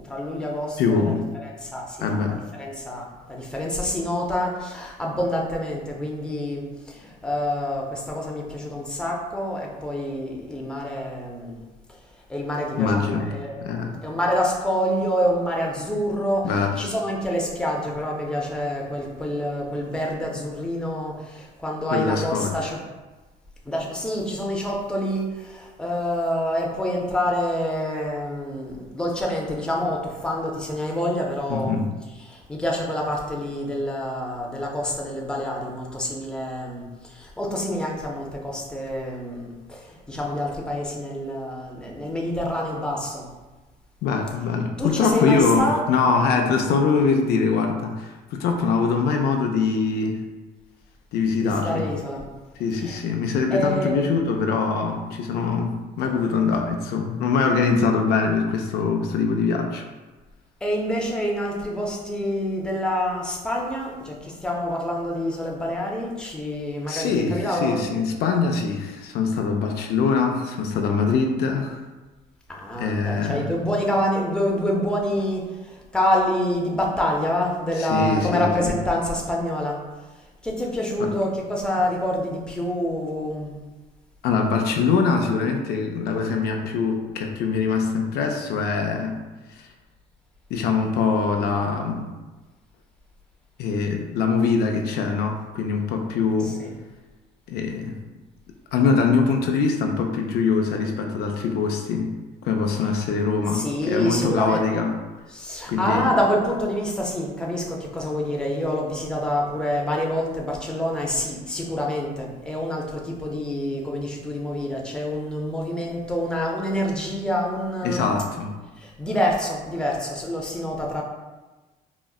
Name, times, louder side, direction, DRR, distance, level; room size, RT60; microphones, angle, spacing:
voice 1, 0.0-11.6 12.3-13.6 14.0-22.8 23.7-43.3 44.8-45.8 51.4-52.2 52.7-53.0 53.5-53.9 60.6-67.8 72.5-79.8 80.4-83.6 96.4-96.8 102.8-102.9 103.5-104.6 105.3-118.1 118.8-121.0, left 1 dB, 5° left, -2 dB, 0.5 m, -27 dB
voice 2, 0.8-1.3 2.0-2.4 12.8-13.3 13.6-13.9 16.4-16.8 21.9-22.6 31.5-31.9 44.0-50.3 51.1-51.9 52.6-59.8 66.9-71.8 72.8-73.5 77.8-78.7 81.0-81.1 84.2-89.2 90.5-92.1 93.6-96.6 97.5-98.0 98.7-105.0 105.7-106.1 117.8-118.6, left 5 dB, 70° left, 3 dB, 0.4 m, -23 dB
3.7 x 2.0 x 2.3 m, 1.2 s
cardioid pair, 110°, 17 cm